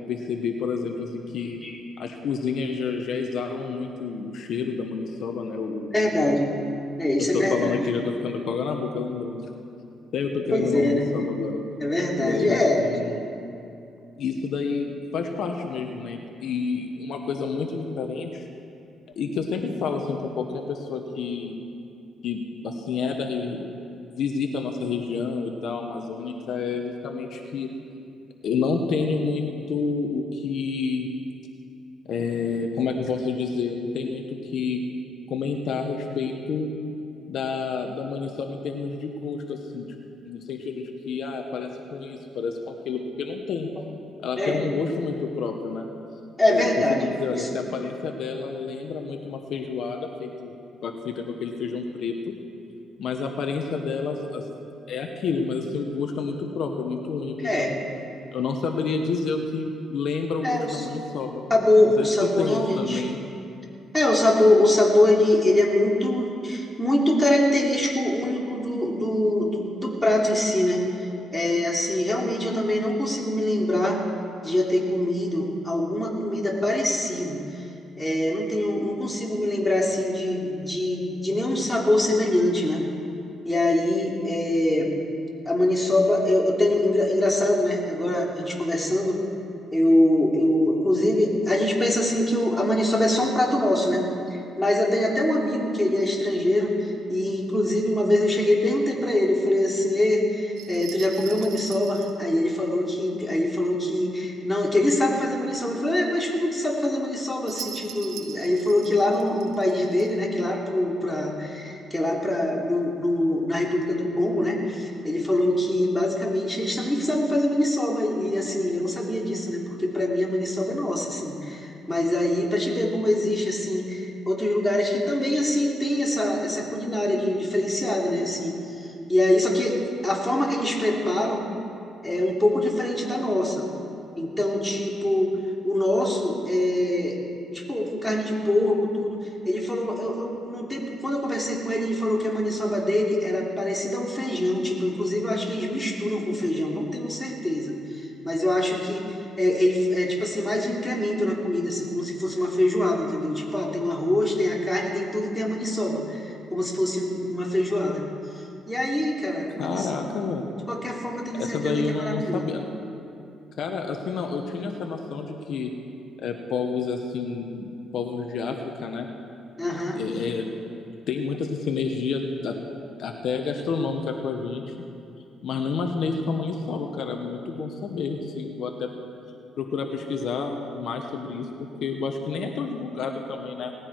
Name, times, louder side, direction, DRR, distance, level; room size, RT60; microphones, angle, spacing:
voice 1, 0.1-1.6 2.0-5.9 6.2-6.4 7.2-9.5 10.1-11.6 12.1-13.2 14.2-18.4 19.2-21.6 22.2-23.7 24.2-27.7 28.4-31.1 32.1-34.8 35.3-36.7 37.3-43.7 44.2-45.9 46.5-50.5 50.8-52.3 53.0-54.4 54.9-57.7 58.3-61.4 62.0-63.2 159.6-160.5 161.4-162.7 163.6-165.7 166.2-169.1 169.9-170.5 171.1-172.6 173.0-174.7 175.4-178.9 179.6-181.5 181.8-183.7, left 5 dB, 70° left, 4 dB, 1.3 m, -29 dB
voice 2, 5.9-6.5 7.0-7.8 10.5-11.1 11.8-12.8 44.4-44.6 46.4-47.0 47.3-47.5 57.4-57.7 60.4-60.9 61.5-63.0 63.9-74.0 74.4-77.4 78.0-82.8 83.4-84.9 85.4-89.2 89.7-131.4 132.0-133.6 134.2-135.3 135.6-137.2 137.5-149.0 149.4-158.0 158.7-160.2 160.7-162.5 169.6-170.0, left 1 dB, 10° left, -2 dB, 3.0 m, -24 dB
sound 1, 100.6-102.2 107.5-110.1, right 10 dB, 90° right, 1.0 m, -41 dB
19.5 x 15.0 x 4.8 m, 2.6 s
cardioid pair, 90°, 0 cm